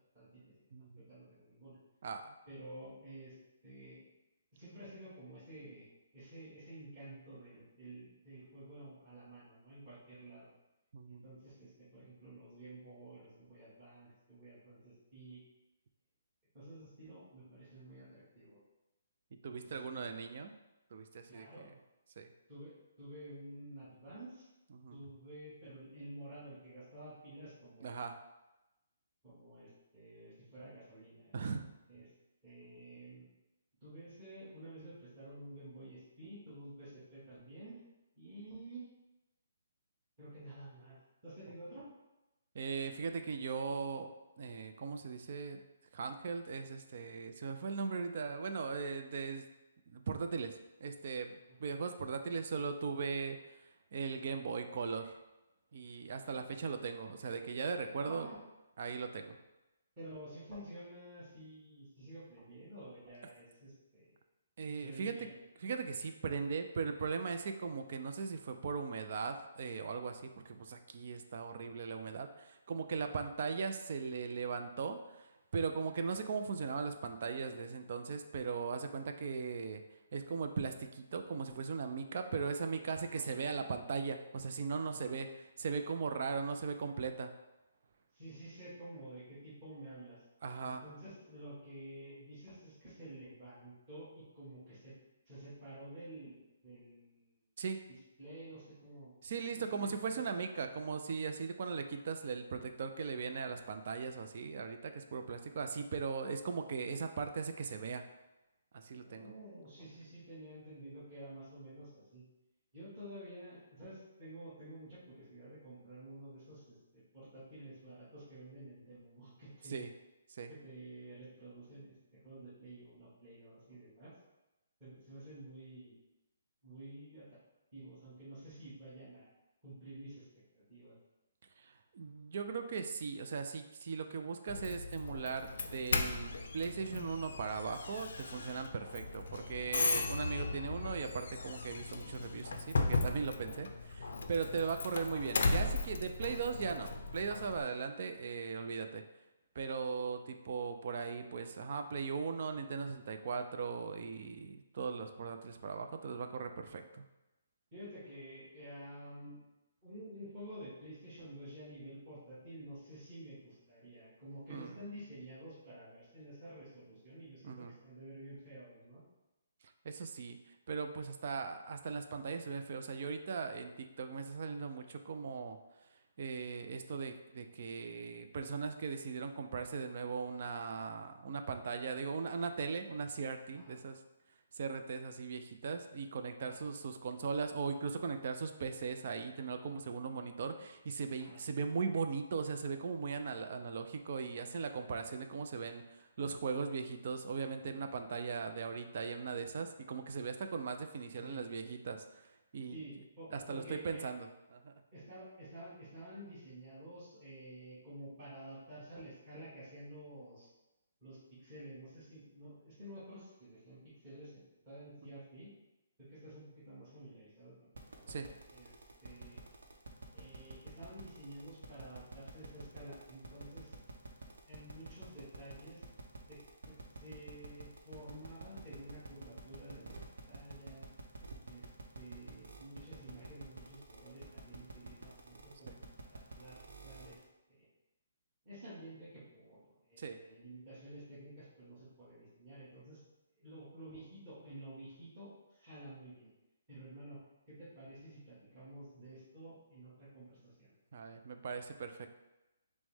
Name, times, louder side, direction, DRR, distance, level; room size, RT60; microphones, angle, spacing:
voice 1, 0.1-0.5 1.0-1.8 2.5-3.3 3.6-4.0 4.5-10.5 11.1-15.4 16.5-18.6 19.6-20.2 21.3-21.7 22.5-24.5 24.9-28.1 29.2-31.3 31.9-32.1 32.4-33.3 33.8-37.8 38.1-38.9 40.2-41.0 41.2-41.9 58.0-58.4 60.0-64.1 64.8-65.3 83.0-83.3 84.9-85.1 88.1-90.2 90.6-94.9 95.2-97.3 97.9-99.2 99.5-100.2 105.3-105.4 109.0-112.2 112.7-119.9 120.5-124.1 124.8-125.9 126.6-127.3 127.7-129.3 129.6-130.2 130.5-130.9 144.3-144.6 157.7-159.4 159.8-169.0 183.5-183.8 186.4-186.6 191.2-191.4 201.1-201.4 202.7-204.1 204.9-210.5 211.0-215.5 216.0-217.5 217.8-218.7 219.0-219.4 220.1-223.8 224.4-225.8 226.3-226.4 226.7-229.9 230.3-230.9 231.4-231.7 231.9-237.2 237.6-237.7 238.4-243.0 243.4-246.3 246.7-247.2 247.5-250.7, right 1 dB, 15° right, -12 dB, 1.5 m, -51 dB
voice 2, 0.7-1.1 2.0-2.3 10.9-11.2 19.4-20.6 20.9-21.5 22.2-22.3 24.7-25.0 27.8-28.2 31.3-31.7 42.5-44.1 44.4-45.7 45.9-49.5 49.9-53.6 53.9-55.2 55.7-58.3 58.8-59.4 64.6-65.3 65.6-75.3 75.5-79.8 80.1-87.3 90.4-90.8 97.6-97.8 99.2-108.0 108.7-109.3 119.7-119.9 120.3-120.5 131.6-149.0 149.6-157.0 164.5-164.8 167.4-167.8 169.8-170.4 170.7-175.6 176.2-184.0 184.5-202.8 203.3-204.7 215.0-215.2 218.1-218.3 235.7-235.8 240.0-240.2 250.9-252.1, right 5 dB, 40° right, 6 dB, 0.3 m, -38 dB
Doorbell, 134.5-147.6, left 3 dB, 60° left, 0.4 m, -37 dB
sound 1, 217.7-237.2, right 2 dB, 75° right, 0.8 m, -49 dB
6.0 x 2.1 x 3.5 m, 0.99 s
hypercardioid pair, 175°, 0 cm